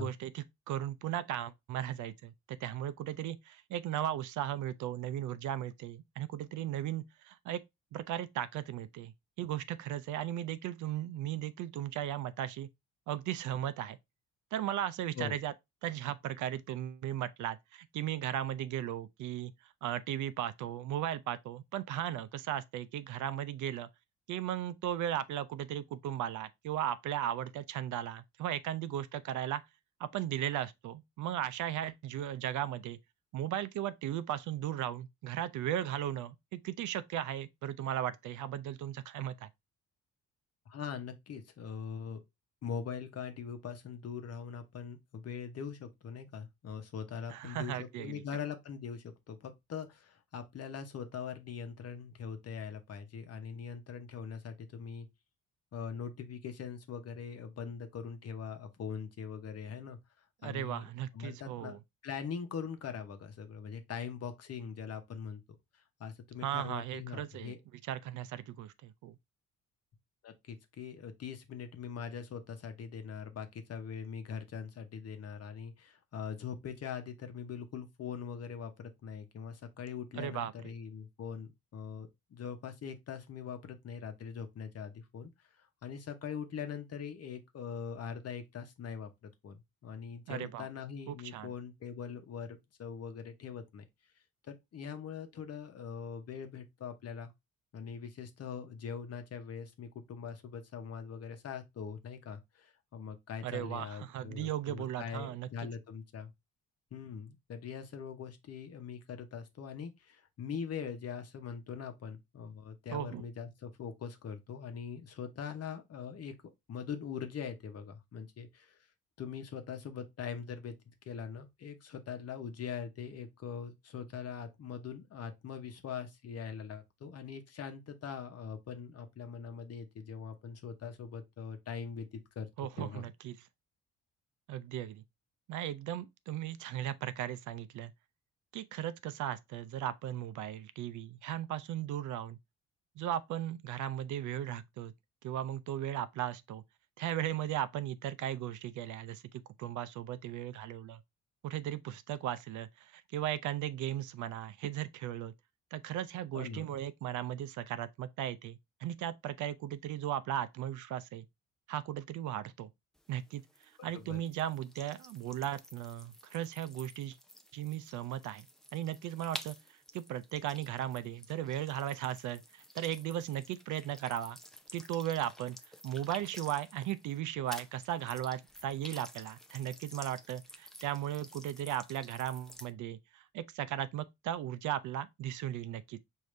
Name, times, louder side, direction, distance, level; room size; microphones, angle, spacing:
voice 1, 0.0-7.6 7.9-12.7 13.1-14.0 14.5-15.5 15.8-19.5 19.8-23.9 24.3-29.6 30.0-33.0 33.3-39.5 47.3-48.2 60.4-61.8 66.4-67.5 67.9-69.2 80.1-80.5 90.3-90.7 91.1-91.5 103.4-105.5 112.9-113.2 132.6-133.4 134.5-135.0 135.5-137.9 138.5-142.4 143.0-144.9 145.2-146.6 147.0-149.2 149.6-151.0 151.4-155.3 155.7-161.3 161.7-162.7 163.1-163.4 163.8-167.2 167.5-168.5 168.7-169.6 169.9-174.4 174.7-175.6 175.8-186.0, right 11 dB, 75° right, 0.5 m, -36 dB
voice 2, 40.7-42.2 42.6-55.1 55.7-60.0 60.4-61.8 62.0-65.4 65.7-67.6 70.2-85.3 85.6-93.8 94.4-97.3 97.7-106.3 106.9-116.3 116.7-118.9 119.2-120.8 121.1-132.5 132.8-133.0 156.3-156.7 163.8-164.2, left 7 dB, 55° left, 0.9 m, -42 dB
sound 1, 162.9-177.2 177.5-182.7, equal, ahead, 0.5 m, -52 dB
4.9 x 2.7 x 3.2 m
cardioid pair, 90°, 30 cm